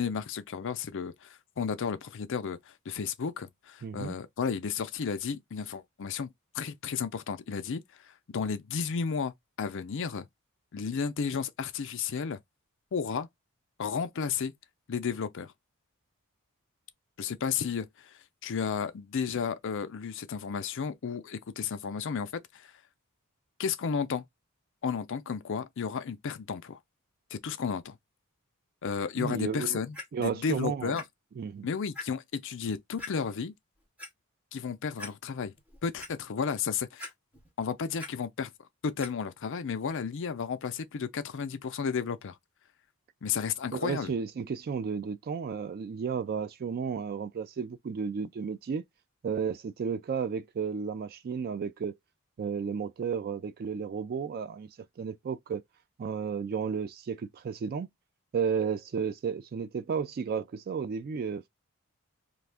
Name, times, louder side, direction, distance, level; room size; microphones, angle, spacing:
voice 1, 0.0-7.8 8.3-10.3 10.7-12.4 12.9-13.3 13.8-14.5 14.9-15.5 17.2-18.1 18.4-22.7 23.6-24.2 24.8-26.8 27.3-28.0 28.8-31.0 31.6-33.5 34.5-35.5 35.8-37.1 37.6-38.5 38.8-42.4 43.2-44.1, left 6 dB, 55° left, 0.5 m, -33 dB
voice 2, 3.8-4.2 29.2-29.8 30.1-31.0 31.4-31.7 43.7-48.8 49.2-51.9 52.4-54.7 55.0-55.6 56.0-57.9 58.3-61.5, right 6 dB, 40° right, 0.3 m, -33 dB
Clock, 29.9-30.0 31.0-31.1 31.5-31.6 31.9-32.0 33.0-33.1 33.8-34.1 34.6-34.7 35.0-35.1 35.6-36.1 37.0-37.5 37.8-38.1 39.0-39.1 39.8-39.9, left 2 dB, 5° right, 0.9 m, -41 dB
2.5 x 2.3 x 3.4 m
head